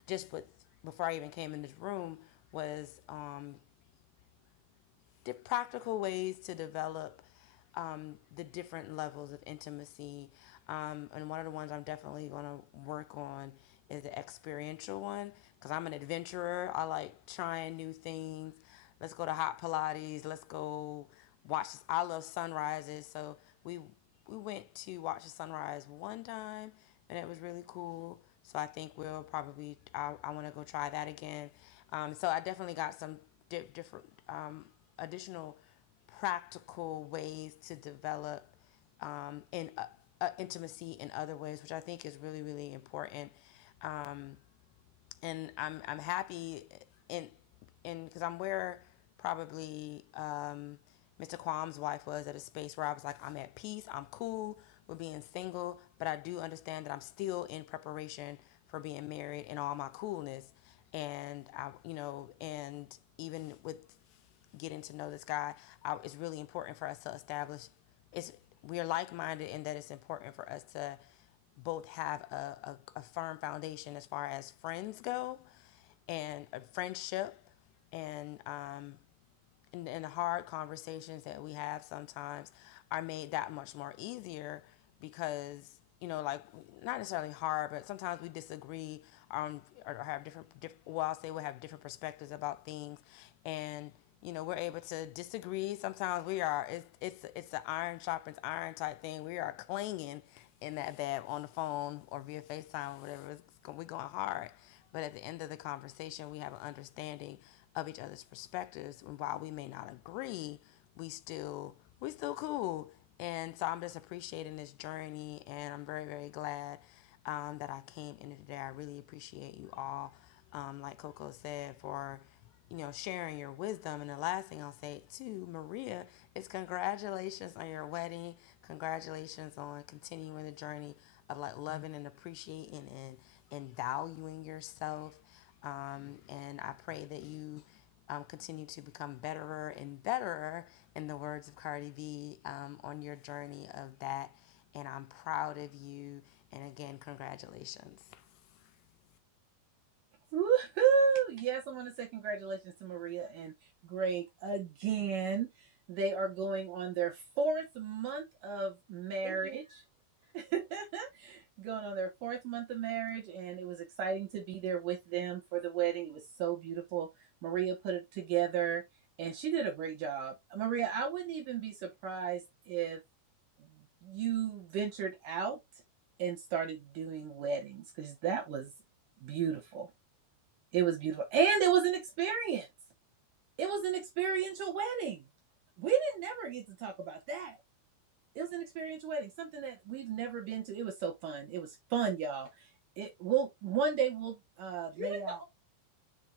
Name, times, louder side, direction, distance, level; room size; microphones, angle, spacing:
voice 1, 0.1-0.5 0.8-3.6 5.3-24.0 24.3-34.7 35.0-35.7 36.1-38.5 39.0-44.4 45.2-47.4 47.8-50.8 51.2-63.9 64.5-67.7 68.1-71.2 71.6-77.5 77.9-79.0 79.7-94.0 94.2-122.4 122.7-137.8 138.1-148.2, left 16 dB, 85° left, 2.8 m, -40 dB
voice 2, 150.3-153.5 153.8-159.6 160.3-167.1 167.4-168.8 169.2-173.0 174.0-175.6 176.2-178.7 179.2-179.9 180.7-182.7 183.6-185.2 185.8-187.6 188.4-192.7 193.0-195.4, right 7 dB, 70° right, 2.1 m, -33 dB
voice 3, 159.2-159.8 160.2-160.3 195.0-195.4, right 1 dB, 30° right, 2.2 m, -41 dB
9.8 x 4.5 x 2.4 m
omnidirectional pair, 4.7 m